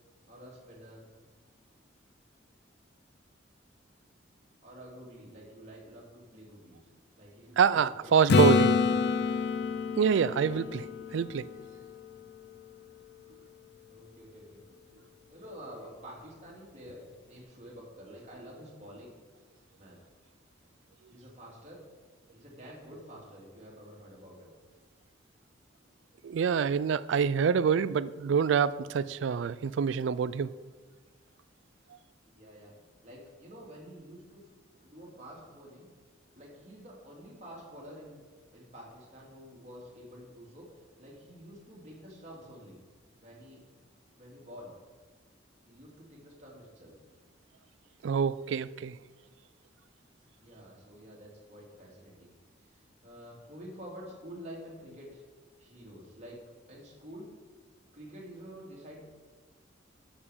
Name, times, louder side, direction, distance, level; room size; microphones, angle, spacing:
voice 1, 0.3-1.1 4.6-6.8 7.2-8.1 8.7-9.3 11.1-11.3 13.9-14.6 15.3-19.1 19.8-20.0 21.1-21.8 22.3-24.5 32.2-32.7 33.0-34.4 34.7-35.9 36.3-38.2 38.5-40.7 41.0-42.8 43.2-43.6 44.1-44.7 45.6-47.0 50.2-52.3 52.7-55.2 55.6-56.4 56.7-57.3 57.9-59.0, equal, 35° right, 2.9 m, -49 dB
voice 2, 7.6-8.7 10.0-10.9 11.1-11.5 26.2-30.5 48.0-48.9, right 7 dB, 75° right, 0.3 m, -26 dB
Acoustic guitar / Strum, 8.3-12.1 16.9-17.0, left 4 dB, 55° left, 0.5 m, -27 dB
12.5 x 7.1 x 5.1 m
head